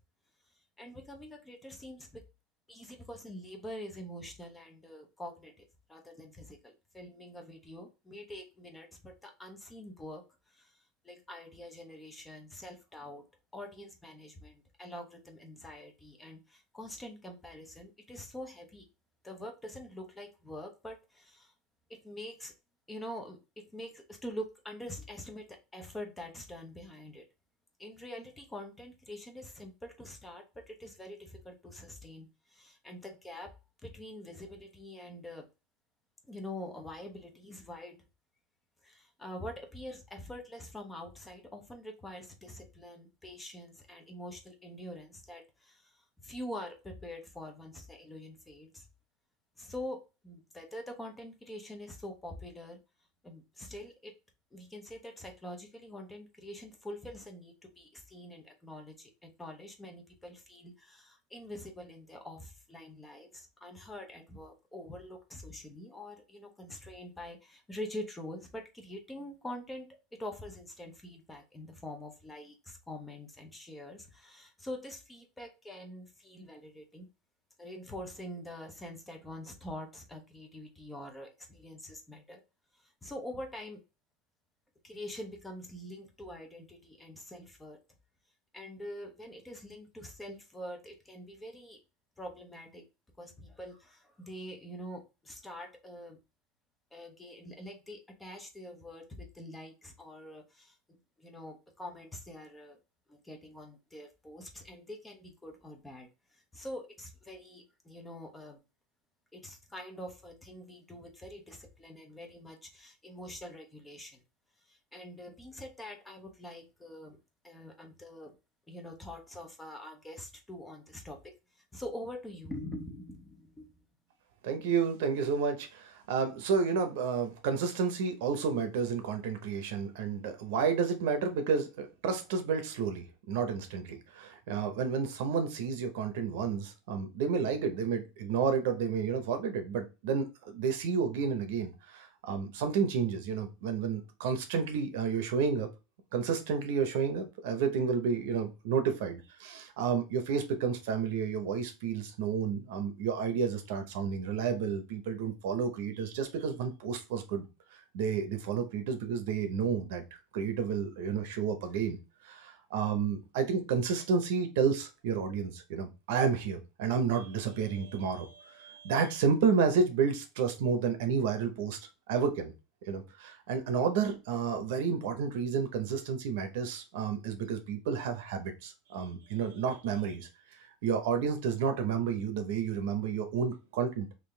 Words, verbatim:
And becoming a creator seems be- easy because the labor is emotional and uh, cognitive rather than physical. Filming a video may take minutes, but the unseen work like idea generation, self doubt, audience management, algorithm anxiety, and constant comparison, it is so heavy. The work doesn't look like work, but it makes you know it makes us to look underestimate the effort that's done behind it. In reality, content creation is simple to start, but it is very difficult to sustain, and the gap between visibility and uh, you know viability is wide. Uh, what appears effortless from outside often requires discipline, patience, and emotional endurance that few are prepared for once the illusion fades. So, whether the content creation is so popular, um, still it we can say that psychologically content creation fulfills the need to be seen and acknowledged. Acknowledged, many people feel invisible in their offline lives, unheard at work, overlooked socially, or you know constrained by rigid roles. But creating content, it offers instant feedback in the form of likes, comments, and shares. So this feedback can feel validating, reinforcing the sense that one's thoughts, uh, creativity, or uh, experiences matter. So over time, creation becomes linked to identity and self-worth, and uh, when it is linked to self-worth, it can be very problematic because people, they you know start uh, again like they attach their worth with the likes or uh, you know comments they are uh, getting on their posts, and they can be good or bad. So it's very you know uh, it's kind of a thing we do with very discipline and very much emotional regulation. And uh, being said that, I would like uh, uh, um, the you know thoughts of uh, our guest too on this topic. So over to you. Thank you. Thank you so much. Um, so, you know, uh, consistency also matters in content creation. And uh, why does it matter? Because uh, trust is built slowly, not instantly. Uh, when, when someone sees your content once, um, they may like it, they may ignore it, or they may, you know, forget it. But then they see you again and again. Um, something changes, you know, when, when constantly uh, you're showing up, consistently you're showing up, everything will be, you know, notified. Um, your face becomes familiar, your voice feels known, um, your ideas start sounding reliable. People don't follow creators just because one post was good. They they follow creators because they know that creator will, you know, show up again. um, I think consistency tells your audience, you know, I am here and I'm not disappearing tomorrow. That simple message builds trust more than any viral post ever can. You know, and another uh, very important reason consistency matters um, is because people have habits, um, you know, not memories. Your audience does not remember you the way you remember your own content.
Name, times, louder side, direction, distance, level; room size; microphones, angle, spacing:
voice 1, 0.8-2.2 2.7-5.5 5.9-13.2 13.5-18.8 19.2-21.5 21.9-22.5 22.9-27.2 27.8-33.5 33.8-35.5 36.3-38.0 38.8-48.9 49.6-52.8 53.2-54.2 54.5-77.1 77.6-82.4 82.7-83.8 84.8-87.8 88.5-91.8 92.2-92.9 93.2-96.2 96.9-102.8 103.1-108.6 109.3-114.2 114.6-117.2 117.4-118.3 118.7-123.7, left 1 dB, 10° left, 0.8 m, -45 dB
voice 2, 124.4-145.7 146.1-157.4 157.9-160.0 160.3-162.0 162.2-171.8 172.1-172.5 172.9-180.3 180.8-184.1, right 6 dB, 75° right, 0.9 m, -31 dB
3.8 x 2.7 x 3.3 m
supercardioid pair, 160°, 0 cm